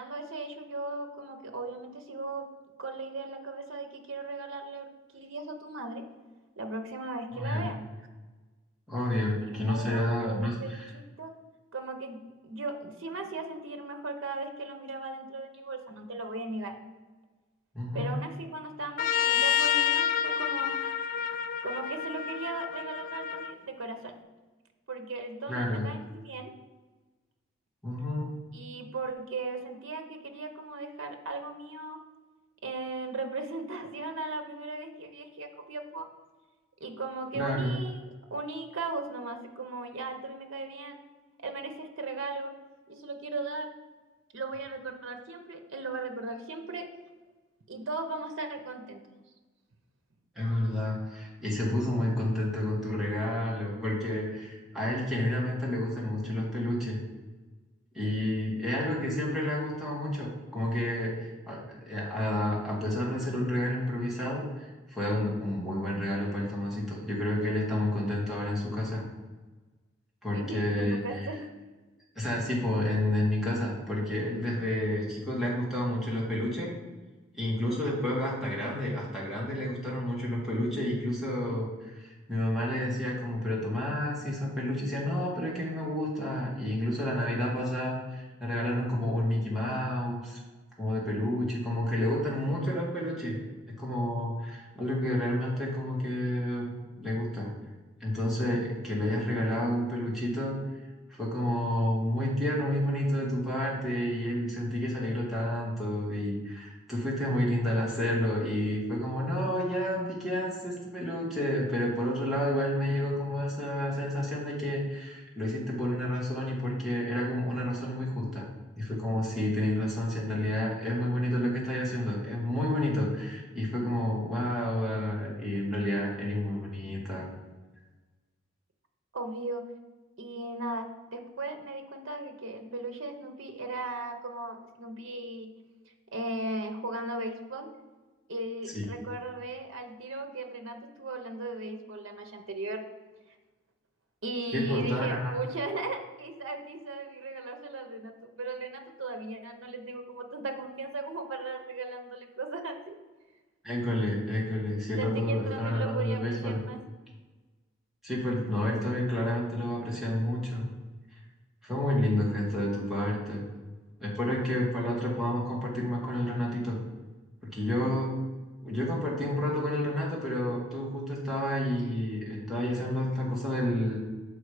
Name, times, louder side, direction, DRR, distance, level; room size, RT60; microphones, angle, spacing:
voice 1, 0.0-2.5 2.8-4.9 5.1-6.0 6.6-7.8 9.4-11.3 11.7-12.2 12.4-16.7 17.9-20.7 21.6-24.1 24.9-26.5 28.5-32.0 32.6-36.1 36.8-38.0 38.3-41.0 41.4-42.5 42.9-43.7 44.3-46.9 47.7-49.0 70.3-71.5 77.6-78.0 129.1-129.6 130.2-130.9 131.1-135.5 136.1-137.7 138.3-142.8 144.2-152.9 155.0-156.8, right 2 dB, 70° right, 5 dB, 0.8 m, -37 dB
voice 2, 7.3-7.7 8.9-10.9 17.7-18.1 25.5-25.9 27.8-28.3 37.3-37.7 50.3-57.0 57.9-69.0 70.2-71.3 72.1-76.7 77.3-90.4 90.8-93.4 93.7-97.5 98.0-100.6 101.1-118.5 118.7-127.3 138.7-138.8 144.5-145.4 153.6-156.6 158.0-160.7 161.6-163.4 164.0-166.8 167.5-168.1 168.6-174.0, left 1 dB, ahead, -6 dB, 1.5 m, -30 dB
Trumpet, 19.0-23.5, left 9 dB, 40° left, 0.3 m, -29 dB
6.3 x 4.8 x 4.9 m, 1.2 s
head